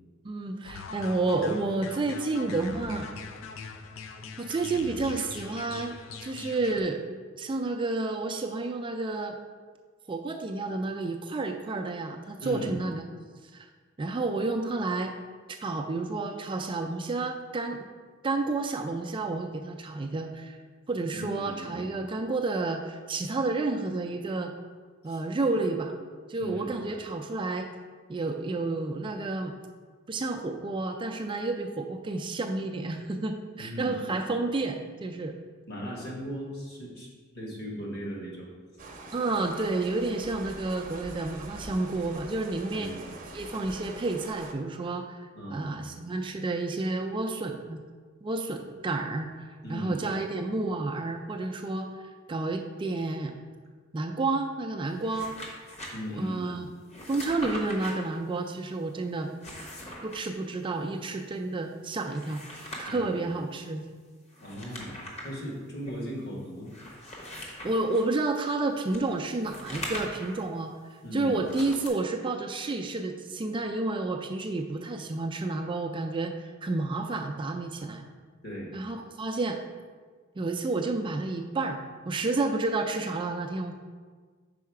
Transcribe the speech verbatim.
嗯，哎，我我最近的话，我最近比较喜欢，就是像那个，我喜欢用那个火锅底料的那个一块儿一块儿的呀，它做成那嗯个，然后我用它来炒，比如说炒小龙虾，干干锅小龙虾，我会给它炒一个，或者说炒一个干锅的其他的任何的一个呃肉类吧，就我感觉嗯炒出来有有那个不像火锅，但是呢又比火锅更香一点，然后还嗯，方便，就是麻辣香锅是是类似于国内的那种。嗯，对，有点像那个国内的麻辣香锅吧，就是里面嗯可以放一些配菜，比如说嗯啊、喜欢吃的一些莴笋、莴笋杆儿，然后嗯加一点木耳，或者说搞一点南瓜，那个南瓜，嗯嗯、中超里面的那个南瓜，其实我真的不吃不知道，一吃真的吓一跳，特别好吃。哦，它是中国进口的吗？我我不知道它的品种是哪一个品种哦，就是我嗯第一次我是抱着试一试的心态，因为我平时也不太喜欢吃南瓜，我感觉很麻烦打理起来。然对。后我发现有一次我就买了一半儿，我实在不知道吃啥了那天我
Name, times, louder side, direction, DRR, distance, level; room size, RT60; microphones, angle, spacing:
voice 1, 0.2-3.1 4.4-9.4 10.1-13.0 13.5-13.7 14.0-15.1 15.5-17.9 18.2-20.6 20.9-24.5 25.0-25.9 26.3-27.7 28.1-29.5 30.1-35.4 39.1-42.9 43.3-47.8 48.2-49.3 49.7-51.9 52.3-53.3 53.9-55.4 56.1-56.7 57.1-59.3 60.0-63.8 67.6-70.7 71.1-78.0 78.7-79.6 80.4-81.8 82.1-83.7, right 3 dB, 25° right, 4 dB, 0.3 m, -30 dB
sound 1, 0.6-6.8, left 4 dB, 85° left, 0.5 m, -42 dB
voice 2, 12.4-12.8 21.1-21.7 25.0-25.2 26.4-26.9 33.6-34.1 35.7-38.6 42.7-43.0 45.3-45.7 49.6-50.0 55.9-56.5 62.9-63.2 64.4-64.9 65.2-66.7 71.0-71.4 78.4-78.7, equal, 55° left, -3 dB, 1.6 m, -37 dB
sound 2, 38.8-44.5, right 2 dB, 40° right, 0.7 m, -44 dB
sound 3, 54.9-55.9 56.9-57.9 59.2-60.2 62.0-63.1 64.3-65.3 65.9-66.0 66.6-68.0 68.9-70.4 71.4-71.9, equal, 35° left, 1.1 m, -41 dB
5.5 x 4.1 x 4.8 m, 1.5 s
head